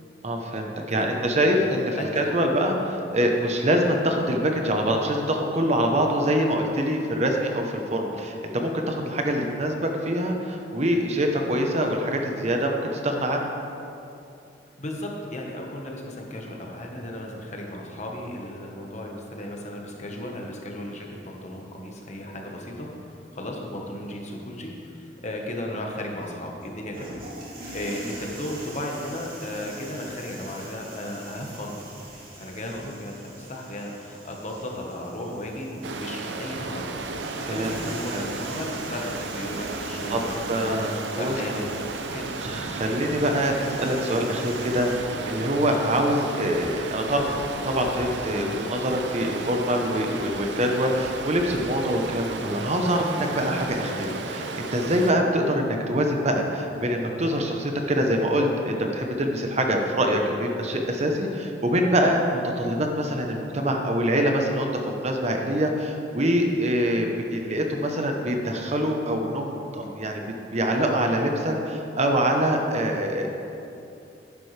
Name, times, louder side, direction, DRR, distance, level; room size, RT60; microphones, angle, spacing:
voice 1, 0.2-7.6 7.9-13.4 37.4-37.7 38.1-38.3 40.1-40.2 40.5-41.6 42.4-70.2 70.5-73.3, equal, 40° right, 3 dB, 0.9 m, -25 dB
voice 2, 2.0-2.3 14.8-22.9 23.3-27.2 27.7-31.8 32.4-36.8 37.5-40.7 41.1-42.4 53.9-54.1, left 1 dB, 40° left, 0 dB, 1.3 m, -35 dB
sound 1, 26.2-45.0, right 1 dB, 55° right, 2.6 m, -43 dB
Stream, 35.8-55.1, right 3 dB, 80° right, 0.6 m, -34 dB
11.0 x 10.5 x 3.4 m, 2.7 s
head